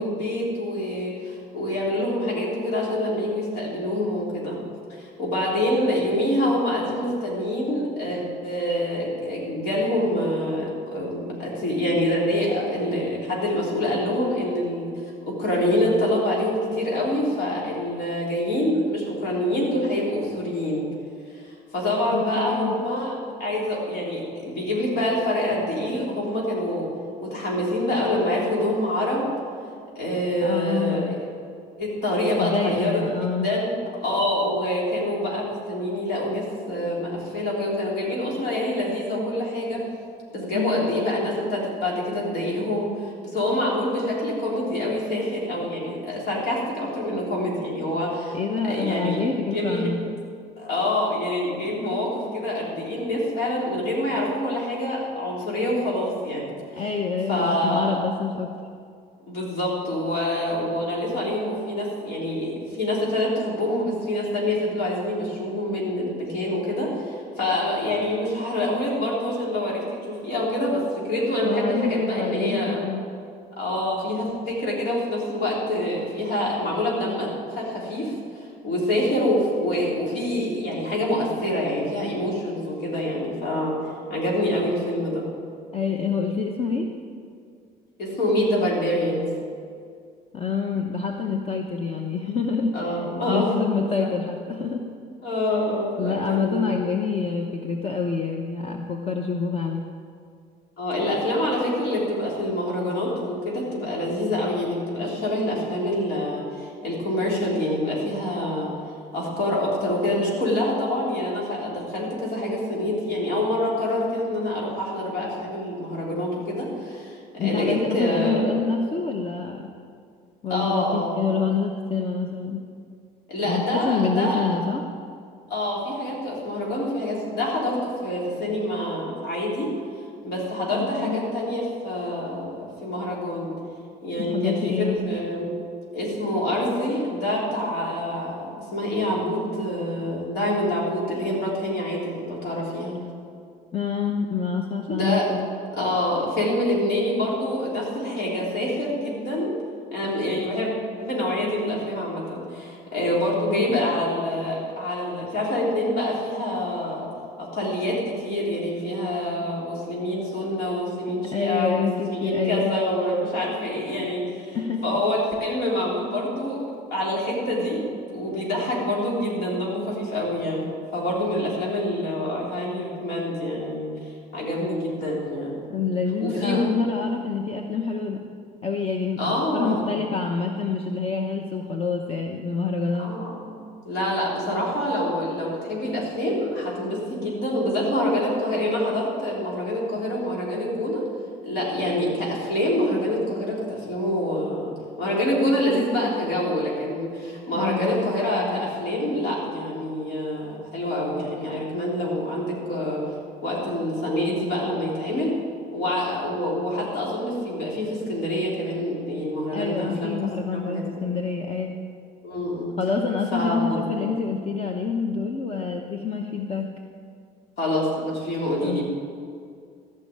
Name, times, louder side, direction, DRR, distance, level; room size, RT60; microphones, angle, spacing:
voice 1, 0.0-4.6 4.9-20.9 21.3-23.1 23.4-26.9 27.2-29.3 30.0-31.2 31.8-33.0 33.4-33.8 34.0-39.9 40.3-48.4 48.7-49.2 49.5-49.9 50.6-56.5 56.7-56.9 57.3-58.0 59.3-72.8 73.6-83.8 84.1-85.3 88.0-89.3 92.7-93.5 93.8-94.2 95.2-96.6 100.8-108.7 109.1-118.6 120.5-121.2 123.3-124.6 125.5-129.7 130.2-133.6 134.0-135.5 135.9-143.0 144.9-145.3 145.8-149.5 149.9-150.7 151.0-157.1 157.4-164.6 164.8-166.6 166.9-167.9 168.1-175.5 176.2-176.6 179.2-179.8 183.0-183.6 183.8-191.1 191.4-203.0 203.4-205.4 205.7-210.1 210.4-210.8 212.2-212.7 213.3-214.1 217.6-218.8, left 1 dB, 80° left, -4 dB, 3.5 m, -26 dB
voice 2, 22.1-22.7 30.4-31.2 32.4-33.5 40.5-40.9 48.3-50.2 56.8-58.5 71.4-73.0 85.7-86.9 90.3-94.8 96.0-99.9 117.4-119.7 120.4-122.6 123.4-124.8 130.7-131.2 134.2-135.0 143.7-145.5 153.5-153.8 161.3-162.7 164.5-164.8 175.7-178.3 178.6-183.1 197.5-198.1 209.5-211.7 212.8-216.7 218.6-218.8, left 5 dB, 35° left, 2 dB, 0.9 m, -27 dB
15.0 x 5.7 x 8.8 m, 2.3 s
cardioid pair, 110°, 17 cm